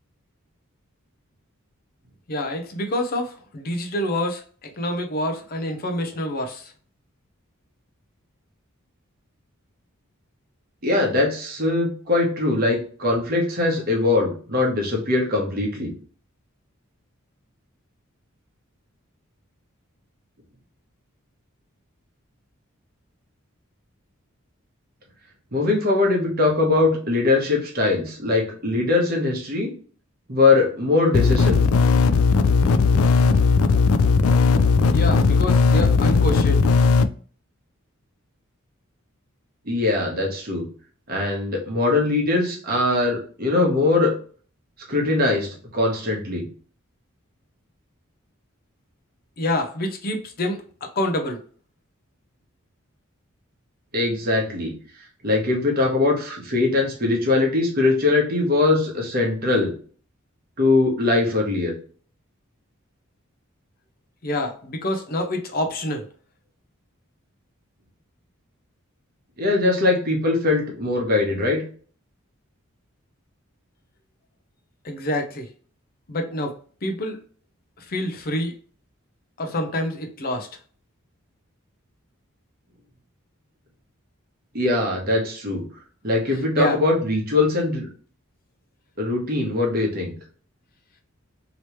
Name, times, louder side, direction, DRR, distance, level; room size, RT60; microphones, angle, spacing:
voice 1, 2.3-4.4 4.7-6.7 34.9-36.7 49.4-50.6 51.0-51.4 64.2-66.0 74.8-75.5 76.1-76.5 76.8-77.2 77.8-78.5 79.4-80.5 86.6-86.8, left 1 dB, 45° left, 4 dB, 0.6 m, -27 dB
voice 2, 10.8-15.9 25.5-29.7 30.3-31.6 39.7-40.6 41.1-44.1 44.9-46.5 53.9-54.7 55.2-59.7 60.6-61.7 69.4-71.6 84.5-85.6 86.0-87.9 89.0-90.1, left 3 dB, 45° right, -1 dB, 1.1 m, -21 dB
sound 1, 31.1-37.0, left 4 dB, 85° left, 0.3 m, -17 dB
3.1 x 2.9 x 3.0 m, 0.43 s
head